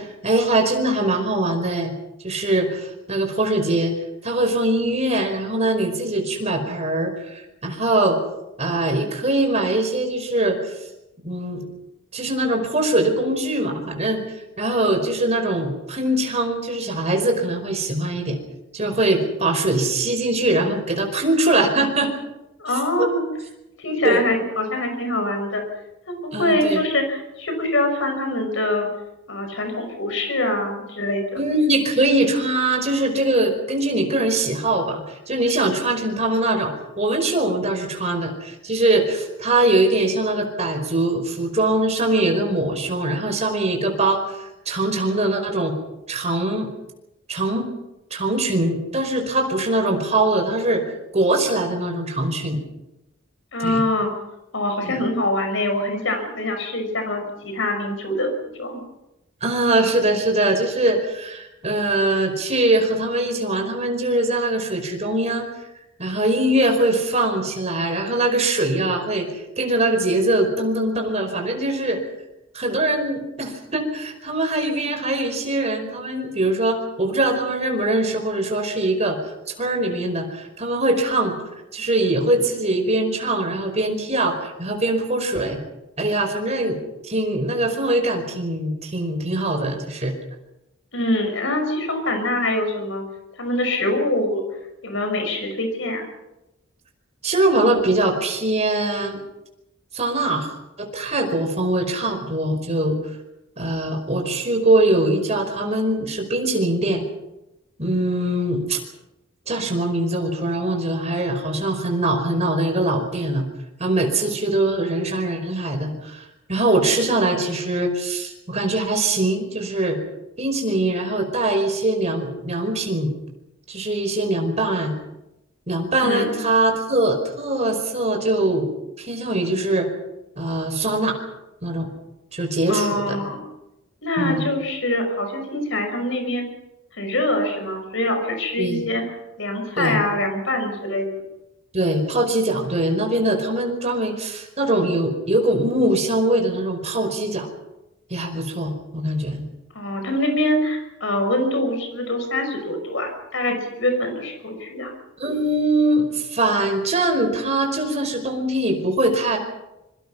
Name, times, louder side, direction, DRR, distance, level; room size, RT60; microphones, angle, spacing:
voice 1, 0.0-1.9 2.2-3.9 4.2-8.2 8.6-10.7 11.2-11.6 12.1-14.2 14.6-18.4 18.7-22.1 23.0-23.1 24.0-24.2 26.3-26.8 31.4-45.7 46.1-46.7 47.3-47.7 48.1-50.8 51.1-52.7 53.6-53.8 54.8-55.1 59.4-65.5 66.0-69.3 69.6-72.0 72.5-79.2 79.5-81.3 81.7-85.6 86.0-86.8 87.0-90.1 97.2-99.2 99.9-100.5 100.8-103.0 103.6-107.0 107.8-108.8 109.5-113.5 113.8-120.0 120.4-123.1 123.7-124.9 125.7-128.7 129.0-129.9 130.4-131.1 131.6-131.9 132.3-133.2 134.2-134.4 138.6-138.8 139.8-140.0 141.7-147.5 148.1-149.4 155.2-159.4, right 1 dB, 35° right, 4 dB, 5.0 m, -22 dB
voice 2, 22.6-23.3 23.8-25.6 26.1-28.9 29.3-31.4 53.5-54.1 54.5-58.3 58.6-58.8 90.9-93.0 93.4-94.4 94.8-96.1 126.0-126.4 132.7-133.4 134.0-136.5 137.0-139.0 139.4-141.1 149.7-154.9, left 1 dB, 75° left, 5 dB, 5.9 m, -24 dB
26.0 x 23.0 x 5.8 m, 0.92 s
head